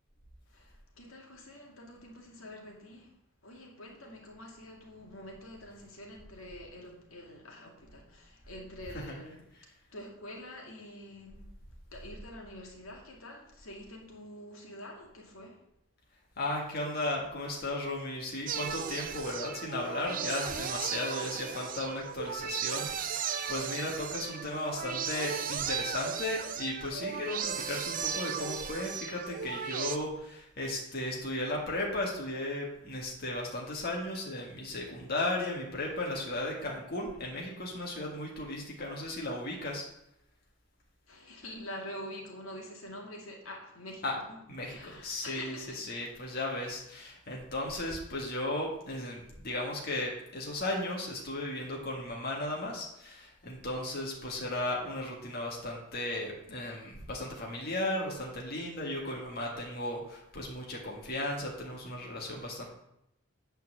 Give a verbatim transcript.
¿Qué tal, José? Tanto tiempo sin saber de ti. Oye, cuéntame cómo ha sido tu momento de transición entre el, el ah, hospital, entre el- tu escuela y ta- irte a la universidad. ¿Qué tal? ¿Seguiste en tu ciudad? ¿Qué fue? Ah, ¿qué onda? ¿Cómo estás, Romy? Sí, ¿cuánto tiempo, verdad? Sin hablar, ya demasiado, ya hacía falta una actualización. Pues mira, tocas un tema bastante interesante y pues sí, quiero platicarte un poco de cómo fue. Fíjate que yo este, estudié la prepa, estudié este, bastantes años, en mi secundaria, mi prepa en la ciudad de Cancún. En México es una ciudad muy turística, no sé si la ubicas. La reubico, uno dice ese nombre y dice, ah, México. Ah, México. Sí, sí, sí, pues ya ves. Entonces, pues yo, eh, digamos que esos años estuve viviendo con mi mamá nada más. Entonces, pues era una rutina bastante, eh, bastante familiar, bastante linda. Yo con mi mamá tengo pues mucha confianza, tenemos una relación bastante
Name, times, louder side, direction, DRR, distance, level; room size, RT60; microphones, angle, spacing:
voice 1, 0.5-3.1 3.4-9.5 9.9-11.5 11.9-15.6 35.7-35.9 41.1-46.7, left 1 dB, 85° left, -1 dB, 2.2 m, -47 dB
voice 2, 16.4-39.9 44.0-44.1 44.5-62.6, left 1 dB, 50° left, -2 dB, 1.8 m, -35 dB
sound 1, 18.5-30.0, right 7 dB, 40° right, 0.6 m, -36 dB
8.8 x 4.5 x 7.4 m, 0.79 s
head